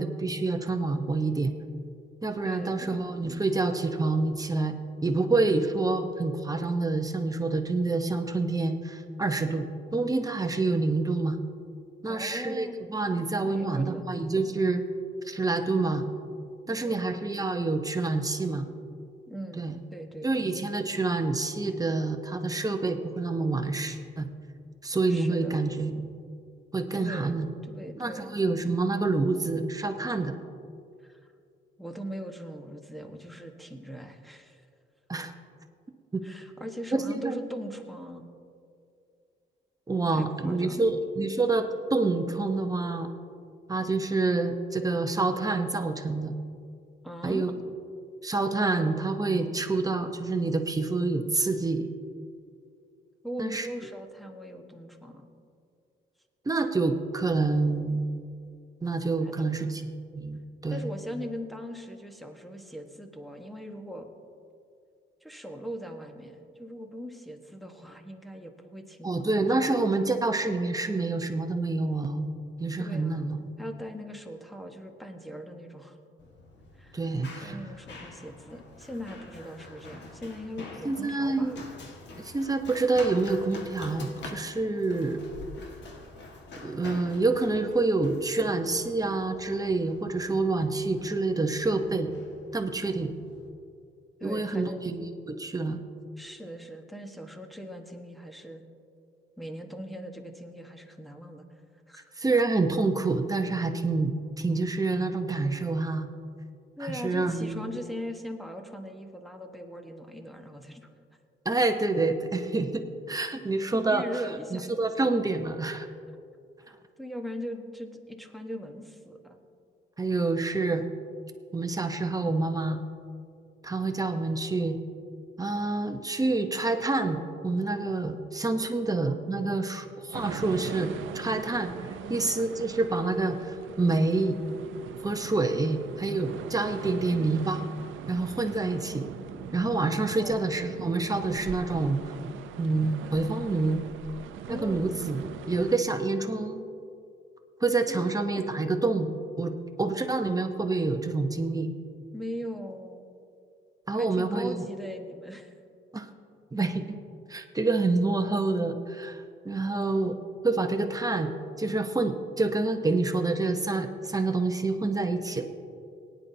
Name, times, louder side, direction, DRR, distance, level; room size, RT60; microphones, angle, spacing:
voice 1, 0.0-1.5 2.2-4.7 5.0-11.4 12.0-14.8 15.2-16.1 16.7-18.7 19.6-19.8 20.2-24.3 24.8-26.1 26.7-27.5 28.0-30.3 35.1-35.3 36.1-36.2 36.9-37.4 39.9-43.1 43.7-46.3 47.2-47.5 48.2-51.9 53.4-53.7 56.5-58.2 58.8-60.9 69.0-72.3 72.6-73.5 76.9-77.5 80.8-81.6 82.2-85.2 86.6-92.1 92.5-93.1 94.2-95.8 102.2-106.1 106.8-107.6 111.4-114.2 114.5-115.9 120.0-120.9 121.5-122.8 123.6-124.8 125.4-134.3 135.0-137.7 138.1-139.1 139.5-142.0 142.6-143.8 144.5-146.6 147.6-149.1 149.4-149.5 149.8-151.7 153.9-154.6 155.9-156.1 156.5-157.0 157.3-160.2 160.4-161.3 161.6-165.5, right 3 dB, 20° right, 6 dB, 0.9 m, -27 dB
voice 2, 2.4-3.0 12.0-12.8 13.4-14.2 16.7-17.1 19.3-20.5 25.1-25.6 26.9-27.4 27.6-28.3 31.0-31.2 31.8-34.6 36.2-38.3 40.1-40.9 47.0-47.5 53.2-55.3 59.2-59.7 60.7-64.1 65.2-69.1 72.8-73.3 73.6-76.0 76.8-77.0 77.4-81.6 94.2-94.9 96.2-98.6 99.4-101.4 101.9-102.0 106.8-110.9 113.9-114.7 116.7-119.4 128.5-128.9 132.0-132.2 140.2-140.4 144.5-144.9 147.9-148.1 152.1-153.0 153.9-155.5, equal, ahead, 4 dB, 1.3 m, -40 dB
Run, 76.2-93.5, left 2 dB, 60° left, 1.7 m, -46 dB
sound 1, 130.1-145.8, right 9 dB, 75° right, 0.6 m, -41 dB
18.5 x 10.5 x 2.8 m, 2.4 s
cardioid pair, 90°, 20 cm